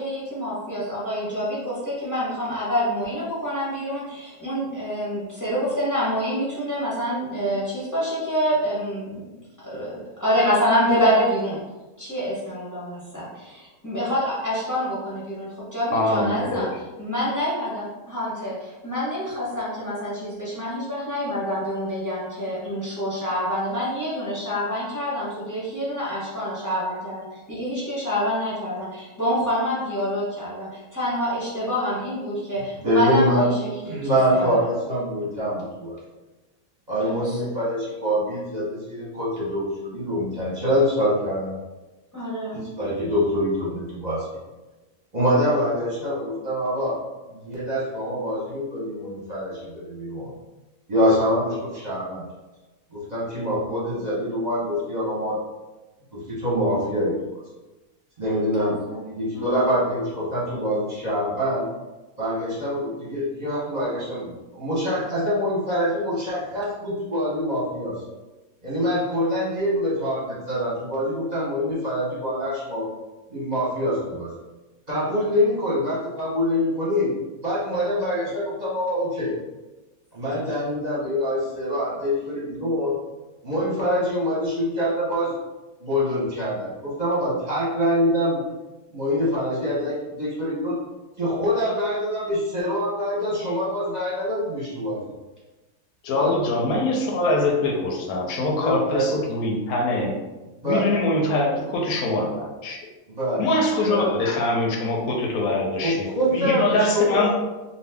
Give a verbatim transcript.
یکی مافیاست آقای جاوید گفته که من میخوام اول معین رو بکنم بیرون، اون سرو گفته نه معین میتونه مثلا چیز باشه که آره مثلا ببره بیرون، چیه اسم اون رو هستم میخواد اشکان رو بکنه بیرون. خب جاوید جان عزیزم من نیومدم هانتر، من نمیخواستم که مثلا چیز بشه، من هیچ وقت نیومدم به اون بگم که اون شو شهروند، من یه دونه شهروند کردم تو دک، یه دونه اشکان رو شهروند کردم دیگه، هیچ کی شهروند نکردم، با اون خانمم دیالوگ کردم. تنها اشتباهم این بود که اومدم این شکلی من کارت کنم رو این تنم تو بازی. آقای معین میپره چی بابی زده زیر کت دکتری رو میتنه، چرا اشتغال کردم؟ آره برای که دکتریتون تو بازی اومدم برگشتم گفتم آقا یه دست با ما بازی میکنیم معین فرجی بده بیرون، یاسمن بهش گفت شهروند تو بازی. گفتم کی ما خودت زدی رو ما گفتی آقا ما گفتی تو مافیایی تو بازی، نمیدونم یکی دو نفر که بهش گفتن تو بازی شهروند برگشتم دیگه دیگه وقتی برگشتم مشخص اصلا معین فرجی مشخص بود تو بازی مافیاست. یعنی من کلا یه دونه تارگت زدم تو بازی، گفتم معین فرجی با نقش ما... مافیاست تو بازی. قبول نمی‌کنید، وقتی قبول نمی‌کنید بعد اومدم برگشتم گفتم آقا اوکی من دنگ میدم به این آقای سرو عدک بره بیرون. معین فرجی اومده شروع کرده باز بولدوزی کردن، گفتم آقا تک رنگ میدم معین فرجی عدک بره بیرون که خودم رنگ دادم بهش، سرو هم رنگ داد، شما باز رنگ ندادید بهش تو بازی. جاوید جان من یه سوال ازت بپرسم، شما کارت دستت روینتنه، میدونی معین فرجی کت شما رو برداشته، ما از کجا باید بفهمیم شما کتتو برداشتی؟ میگی دست من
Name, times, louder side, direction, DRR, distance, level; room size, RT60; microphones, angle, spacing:
voice 1, 0.0-9.3 9.6-11.6 12.0-16.7 17.0-34.0 34.3-34.6 37.0-37.4 42.1-42.6 58.6-59.5, equal, 15° left, -8 dB, 0.7 m, -26 dB
voice 2, 15.9-16.7 96.0-100.2 100.6-102.8 103.4-107.3, left 2 dB, 85° left, 1 dB, 1.1 m, -23 dB
voice 3, 32.8-33.5 33.8-36.0 36.9-41.6 42.5-44.4 45.1-47.0 47.3-50.3 50.9-52.2 52.9-55.4 56.1-57.4 58.2-58.8 59.1-61.7 62.2-67.9 68.6-72.9 73.3-74.3 74.9-77.1 77.4-79.3 80.1-82.9 83.4-85.3 85.8-88.4 88.9-90.8 91.2-95.0 96.1-96.4 98.5-99.2 100.6-101.0 103.1-103.5 103.9-104.0 105.8-107.3, equal, 35° right, -8 dB, 0.7 m, -25 dB
2.6 x 2.3 x 3.3 m, 1.1 s
omnidirectional pair, 1.6 m